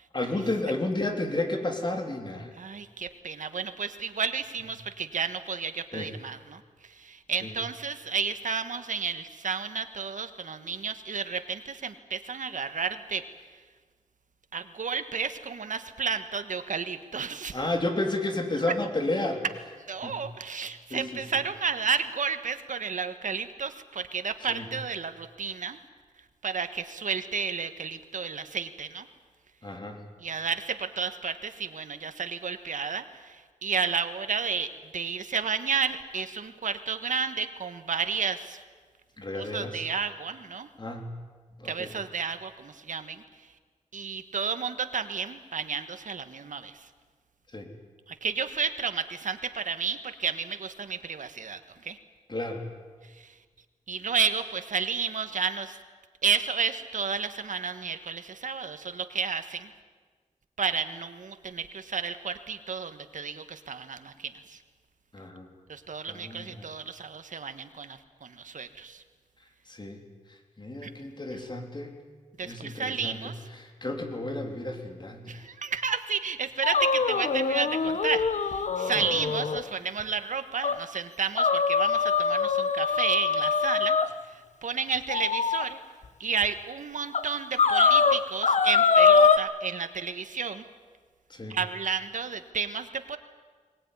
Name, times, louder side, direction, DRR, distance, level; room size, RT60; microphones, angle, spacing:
voice 1, 0.1-2.5 5.9-6.1 7.4-7.5 17.5-19.4 20.0-20.2 20.9-21.2 24.5-24.6 29.6-30.0 39.2-39.8 40.8-41.1 41.6-41.9 47.5-47.7 52.3-52.6 65.1-65.5 66.1-66.7 69.7-70.0 70.6-71.9 72.4-73.3 73.6-75.5 91.3-91.6, left 2 dB, 35° left, 4 dB, 3.5 m, -32 dB
voice 2, 2.5-13.2 14.5-17.6 19.8-25.8 26.4-29.1 30.2-38.6 39.3-40.7 41.6-43.2 43.9-46.9 48.1-52.0 53.0-53.3 53.9-55.8 56.2-59.7 60.6-64.6 65.7-69.0 70.8-70.9 71.3-71.4 72.4-73.5 75.3-84.0 84.3-85.8 86.2-90.6 91.5-93.2, right 5 dB, 85° right, 9 dB, 1.4 m, -32 dB
sound 1, 76.6-79.6 80.0-80.1 80.6-80.8 81.4-84.1 85.1-85.7 86.4-86.5 87.1-87.2 87.6-89.4, left 5 dB, 65° left, 1.0 m, -23 dB
23.0 x 19.0 x 9.7 m, 1.5 s
wide cardioid pair, 85°, 13 cm